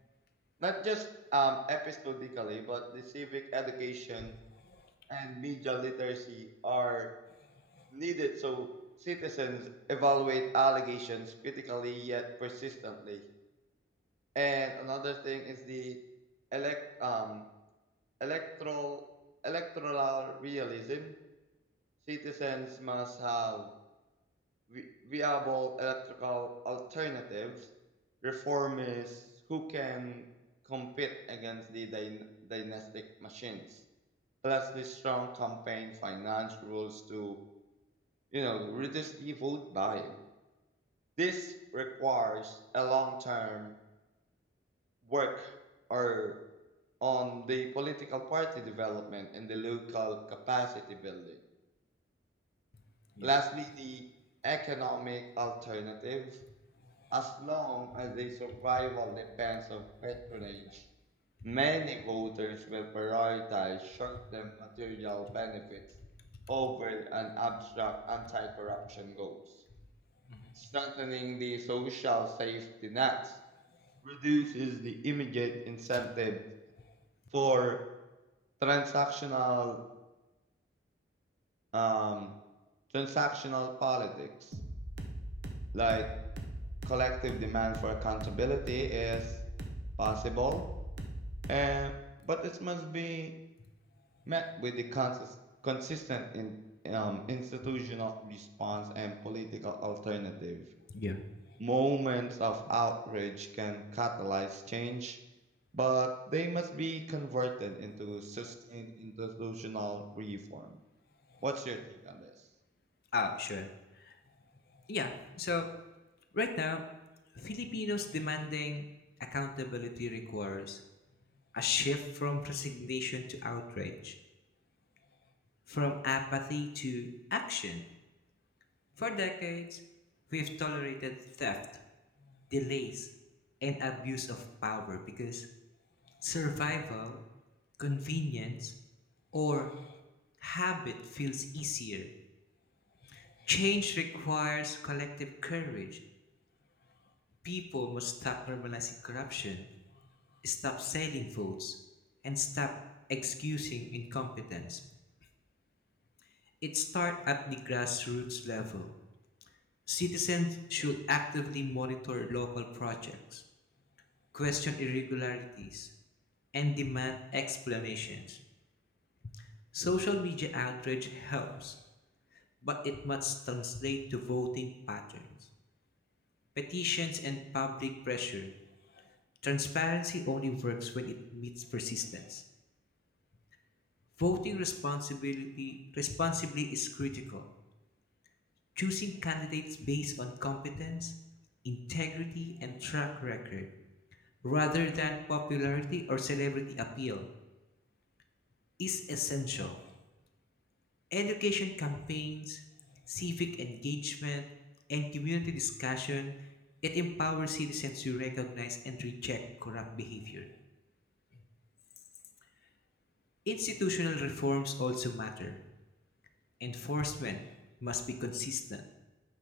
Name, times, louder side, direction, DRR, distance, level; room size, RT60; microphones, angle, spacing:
voice 1, 0.6-1.1 1.3-4.3 5.1-7.1 7.9-8.7 9.0-13.2 14.3-16.0 16.5-17.4 18.2-19.0 19.4-21.1 22.1-23.7 24.7-27.6 28.2-29.2 29.5-30.2 30.7-32.2 32.5-33.6 34.4-37.4 38.3-40.1 41.2-43.7 45.1-45.5 45.9-46.3 47.0-50.2 50.5-51.4 53.2-54.0 54.4-56.4 57.1-60.8 61.4-65.8 66.5-69.4 70.6-73.4 74.0-76.4 77.3-77.8 78.6-79.8 81.7-82.3 82.9-84.6 85.7-86.0 86.9-89.3 90.0-90.6 91.5-91.9 92.2-93.3 94.3-95.3 95.6-96.5 96.8-100.6 101.6-105.2 105.7-110.8 111.4-112.3, right 2 dB, 40° right, 7 dB, 0.6 m, -34 dB
sound 1, 84.5-91.9, right 1 dB, 70° right, 0.9 m, -40 dB
voice 2, 100.9-101.3 108.4-108.5 110.3-110.4 111.3-111.4 113.1-113.7 114.0-114.1 114.9-115.7 116.3-116.8 117.3-118.9 119.3-120.8 121.5-124.1 125.7-127.8 129.0-129.8 130.3-131.6 132.3-133.1 133.6-135.5 136.2-137.2 137.8-138.7 139.3-140.0 140.4-142.1 143.0-146.0 147.4-149.7 150.4-151.7 152.2-152.7 153.1-154.8 156.6-159.0 159.9-163.4 164.3-165.9 166.5-168.4 169.2-169.3 169.7-171.8 172.6-175.2 176.6-178.5 179.4-182.4 184.2-187.4 188.8-191.1 191.6-193.7 194.4-197.3 198.8-199.8 201.1-202.6 203.1-204.4 204.9-206.3 206.8-210.5 213.5-215.6 216.6-217.5 217.8-218.9, left 3 dB, 55° left, 7 dB, 0.7 m, -35 dB
8.5 x 5.7 x 3.6 m, 1.0 s
head